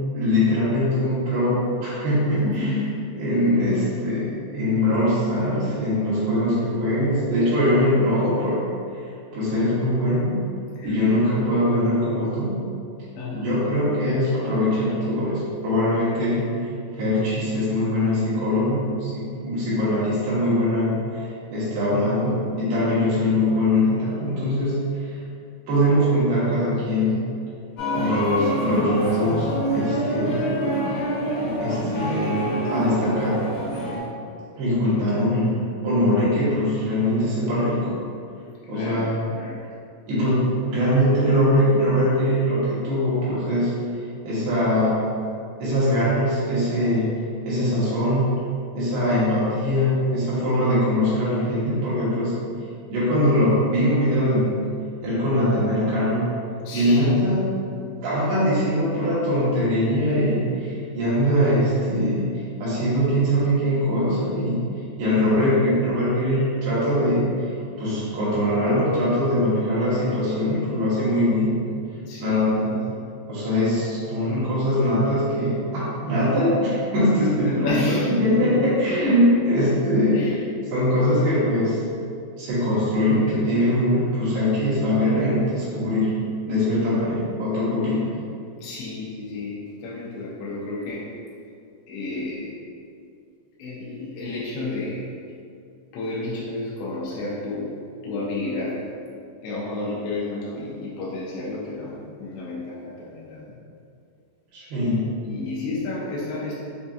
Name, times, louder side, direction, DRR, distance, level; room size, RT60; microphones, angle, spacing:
voice 1, 0.1-2.7 3.2-8.6 9.0-9.1 9.3-10.5 10.8-12.7 13.3-16.7 17.0-25.2 25.7-27.2 27.9-30.4 31.4-33.4 34.6-37.9 38.7-39.2 40.1-43.7 44.2-45.0 45.6-47.1 47.5-48.3 48.7-52.4 52.9-54.6 55.0-56.3 56.7-57.4 58.0-64.6 65.0-71.5 72.2-72.8 73.3-80.2 80.7-81.8 82.4-86.1 86.5-88.1 104.5-105.0, left 1 dB, 85° right, -10 dB, 3.1 m, -22 dB
voice 2, 2.3-3.3 10.8-11.1 13.2-13.5 35.4-35.5 38.7-39.6 56.7-57.1 57.7-57.9 72.0-72.6 72.9-73.0 77.4-79.2 80.1-80.4 88.6-91.1 91.9-92.5 93.6-95.0 95.9-97.7 98.0-98.8 99.4-103.6 104.7-106.5, left 2 dB, 90° left, -6 dB, 2.6 m, -31 dB
sound 1, 27.8-34.0, equal, 75° left, 1.2 m, -26 dB
7.2 x 2.6 x 2.3 m, 2.4 s
omnidirectional pair, 4.4 m